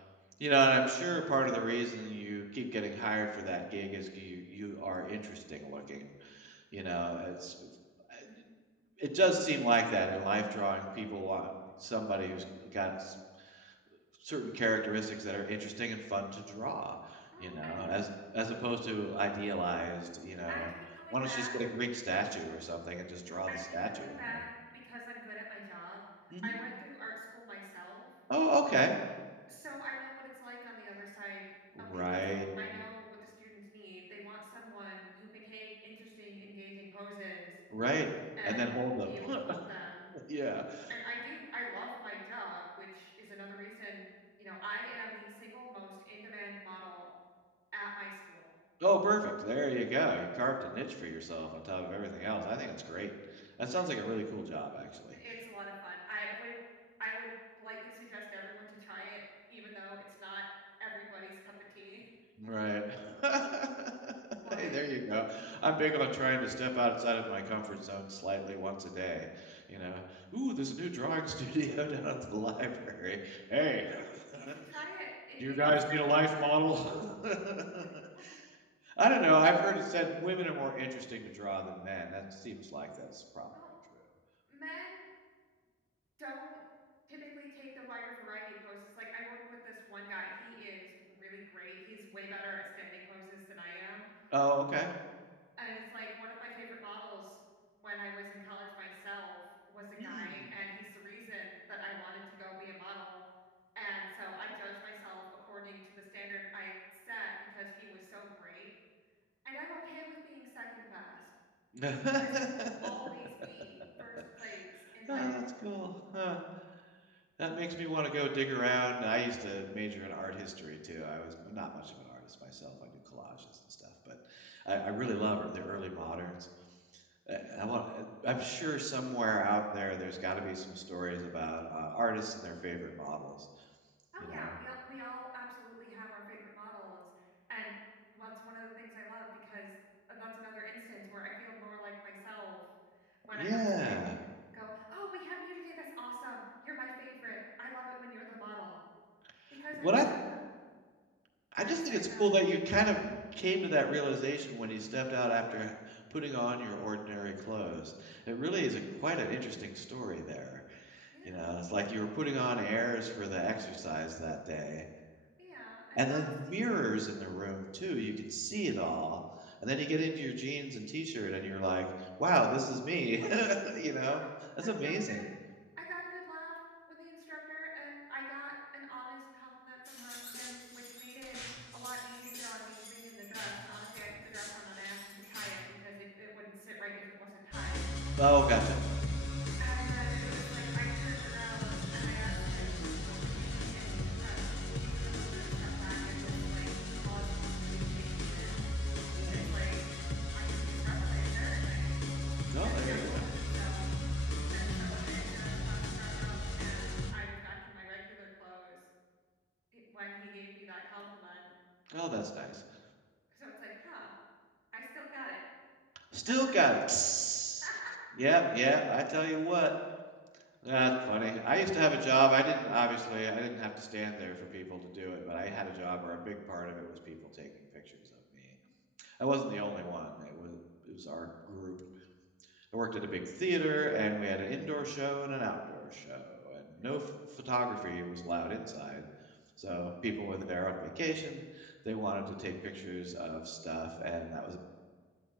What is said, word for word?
You know, and I'm sure part of the reason you keep getting hired for that gig is you you are interesting looking. You know, it's it's uh, it does seem like that in life drawing. People want somebody who's got s- certain characteristics that are interesting and fun to draw. You Mm, I know, mean, as as opposed to idealized. You I know, can go why with don't you just that. get a Greek statue or something and just draw the I can go statue with in there? that because I'm good at my job. I Hmm. went through art school myself, Oh, okay. so I know what it's like on the other side of the Right. easel. I know what the students need. They want someone who can take interesting, engaging poses Right. And then and hold them. be able to hold them. Yeah. And I do I love my job, which is another reason, you know, I am the single most in-demand model at my school. Oh, perfect. There you go. You carved a niche for yourself on top of everything else. I think that's great. That sounds like a really cool job, actually. It's a lot of fun. I would I would politely suggest everyone to try it, even though it's not everybody's cup of tea. Right. Hey, But there you go. I'm big on trying to step outside of my comfort zone slightly once a day. You know, ooh, there's a new drawing studio down at the library. Hey, you should try it. It do you it is guys need a very life fun. model? I don't know. I've heard it said women are more interesting to draw than men. That seems like that's probably Well, true. men don't typically take the wider variety of poses. Like, I work with this one guy, he is really great. He's way better at standing poses than I am. Oh, okay. And it's like one of my favorite models when I was in college myself was a guy, Mm. and he's the reason that I wanted to go be a model. And so I judged myself according to the standard I set because he was so great. And I'm okay with being second best because he will always be first place in my Oh, that's book. cool. Huh. That makes me wanna go dig around. I used to major in art history too. I was not much of an artist myself. I do collages and stuff, but I I really love the early moderns. Uh, I want uh, I'm sure somewhere out there, there's gotta be some stories about, uh, artists and their favorite models, Oh you yeah, know? we all we all absolutely have our favorite models, and that's one of the things I love because uh, that's another instance where I feel more like myself when I have someone Yeah. go, "Oh, we have nudity. That's awesome. You're my favorite. I love it when you're the model." Because I What I just am. I I just just think it's cool am. that you kind of came to that realization when you stepped out after putting on your ordinary clothes. It really is a quite an interesting story there. You Yeah. know, it's like you were putting on airs for the exercise that day, Yeah, and and then honestly, mirrors in the room too. You could see it all. And then you get into your jeans and t-shirt and you're like, "Wow, this is me." You know? yeah, That's I felt amazing. good. I got a good laugh with the instructor, and I got an honest compliment from her him, which made it a lot easier on me reading the dress, and honestly, I took the dress home and I asked him to tie it because it it wouldn't sit right if it wasn't tied. Oh, gotcha. And then it was like I turned around and I asked him, "What do you need getting this dress?" He took a little bit of a step back and was like, paused awkwardly and changed his tune. And it's like, I took these dresses, I didn't wear anything. No, And he there got you go. bored, so and so when the extra classes wrapped up and I was back in my regular clothes, it when he gave me that compliment, Oh, that's nice. so it's like, "Huh, I still got it." Still got it. Yep, yep, I tell you what. That's funny. I used to have a job. I didn't obviously, I didn't have to stand there for people to do it, but I had a job where a big part of it was people taking pictures of me. I wasn't the only one. It was it was our group. I worked at a big theater and we had an indoor show and an outdoor show and no ph photography was allowed inside. So people were there on vacation. They wanted to take pictures of stuff and that was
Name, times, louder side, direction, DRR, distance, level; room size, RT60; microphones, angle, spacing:
voice 1, 0.4-7.7 8.1-8.3 9.0-11.5 11.8-13.1 13.5-13.7 14.2-18.1 18.3-20.7 21.1-24.2 26.3-26.5 28.3-28.9 31.8-32.4 37.7-38.1 38.5-39.6 40.3-40.9 48.8-55.2 62.4-64.1 64.5-74.6 75.4-78.5 78.9-83.5 94.3-94.9 100.0-100.3 111.7-112.7 115.1-116.4 117.4-123.4 123.8-126.4 127.3-133.4 134.3-134.5 143.4-144.2 149.5-150.0 151.5-164.8 166.0-174.2 174.6-175.2 188.2-188.8 199.1-199.5 202.5-203.1 211.9-212.6 216.1-217.6 218.2-219.7 220.6-227.5 227.7-227.8 228.4-228.5 229.0-230.6 230.8-231.7 232.7-237.1 237.4-239.0 239.6-244.6, right 2 dB, 40° right, 3 dB, 1.2 m, -34 dB
voice 2, 17.3-18.0 20.5-20.7 20.9-21.6 23.2-23.6 23.9-24.5 24.8-26.0 26.4-28.2 29.5-31.5 31.8-37.5 38.4-38.8 39.0-40.1 40.9-44.1 44.4-47.1 47.7-48.5 55.1-56.6 57.0-57.3 57.6-59.2 59.5-60.4 60.8-62.1 64.4-64.8 73.5-73.8 74.3-76.5 78.0-78.2 83.5-83.7 84.5-85.1 86.2-86.6 87.1-94.3 95.6-97.4 97.8-99.4 99.7-103.2 103.8-106.7 107.1-108.7 109.4-111.3 112.2-115.5 123.0-123.3 127.4-127.8 134.1-137.7 138.1-139.7 140.1-142.6 143.0-144.3 144.5-148.8 149.5-150.4 151.6-152.3 161.1-161.4 162.1-162.2 165.4-166.6 174.0-174.3 174.6-175.3 175.8-176.6 176.9-181.4 181.7-188.2 189.6-192.8 193.2-194.4 194.7-196.7 197.0-198.7 199.3-199.7 200.3-202.0 202.6-203.9 204.5-208.8 209.7-211.5 213.3-214.1 214.7-215.4 216.3-216.4 217.6-218.1 220.8-220.9 236.8-236.9, right 1 dB, 20° right, -5 dB, 3.7 m, -46 dB
sound 1, 179.8-185.5, left 1 dB, 60° left, 4.4 m, -48 dB
sound 2, 187.5-207.1, left 1 dB, 90° left, 1.1 m, -36 dB
15.5 x 11.5 x 4.3 m, 1.5 s
head